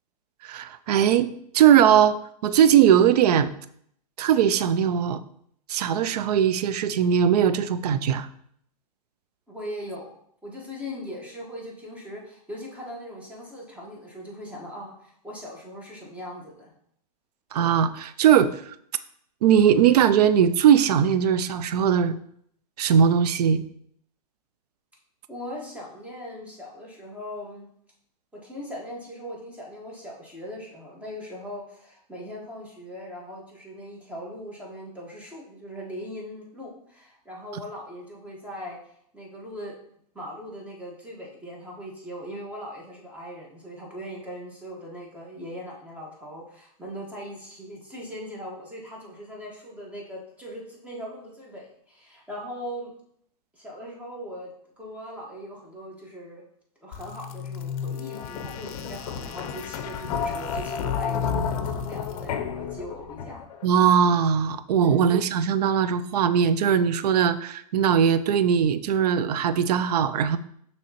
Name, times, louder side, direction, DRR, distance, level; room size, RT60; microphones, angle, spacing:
voice 1, 0.4-2.2 2.4-3.5 4.2-5.2 5.7-8.3 17.5-18.5 19.4-22.2 22.8-23.6 63.6-70.4, right 8 dB, 75° right, 12 dB, 0.4 m, -20 dB
voice 2, 9.5-10.1 10.4-16.7 25.3-27.7 28.3-38.8 39.1-39.7 40.1-52.9 53.5-54.5 54.8-56.4 56.8-63.4 64.8-65.2, equal, 5° right, -3 dB, 1.3 m, -39 dB
sound 1, 56.9-63.7, left 6 dB, 60° left, 0.5 m, -31 dB
6.1 x 3.0 x 2.9 m, 0.67 s
hypercardioid pair, 130°, 20 cm